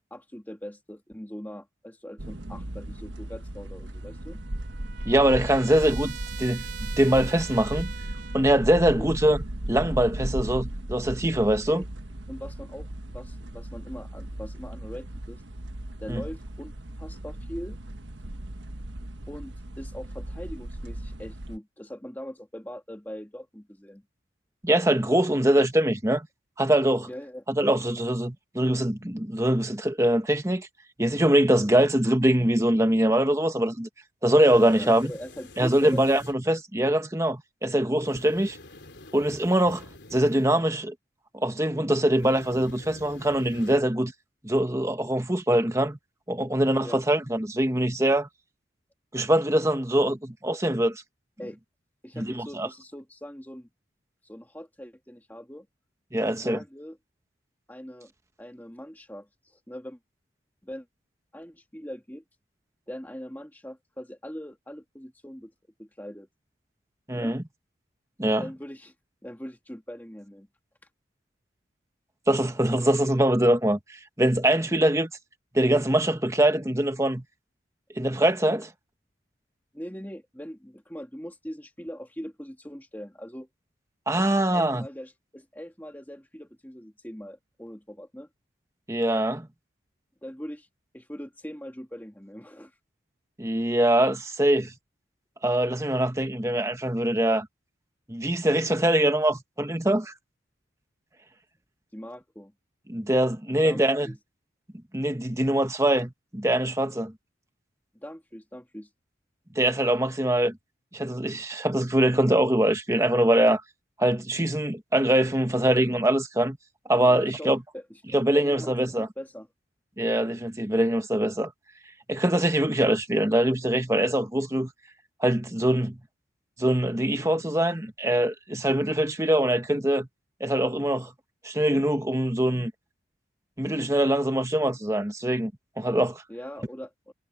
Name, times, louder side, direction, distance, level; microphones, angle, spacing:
voice 1, 0.1-4.4 8.9-9.1 11.7-11.9 12.3-15.4 16.0-17.8 19.3-24.0 27.1-27.4 34.7-36.2 46.8-47.0 51.4-51.6 52.0-53.7 54.2-55.7 56.2-57.0 57.7-58.1 58.4-60.0 60.6-60.9 61.3-62.2 62.9-65.5 65.8-66.3 67.2-67.4 68.4-68.9 69.2-70.5 79.7-83.5 84.2-88.3 90.2-90.7 90.9-92.7 101.9-102.5 103.6-104.2 107.9-108.9 117.0-119.5 136.3-137.1, equal, 10° left, 1.9 m, -41 dB
sound 1, 2.2-21.6, right 1 dB, 80° right, 1.5 m, -36 dB
Trumpet, 3.9-8.7, right 10 dB, 65° right, 3.5 m, -43 dB
voice 2, 5.1-7.9 8.3-9.4 9.7-11.8 16.1-16.2 24.6-26.3 26.6-27.1 27.5-30.7 31.0-33.9 34.2-35.1 35.6-38.6 39.1-39.8 40.1-40.9 41.3-44.1 44.4-46.0 46.3-48.3 49.1-51.0 52.1-52.7 56.1-56.6 67.1-67.4 68.2-68.4 72.3-75.1 75.5-77.2 78.0-78.7 84.1-84.8 88.9-89.5 93.4-94.7 95.4-97.5 98.1-100.1 102.9-104.1 104.9-107.1 109.5-110.6 110.9-113.6 114.0-116.6 116.9-117.6 118.1-119.1 120.0-121.5 122.1-124.7 125.2-126.0 126.6-130.1 130.4-131.1 131.4-132.7 133.6-135.5 135.8-136.2, right 1 dB, 15° right, 1.4 m, -23 dB
sound 2, 34.4-36.3 38.1-40.4 42.2-43.8, left 2 dB, 70° left, 3.5 m, -47 dB
head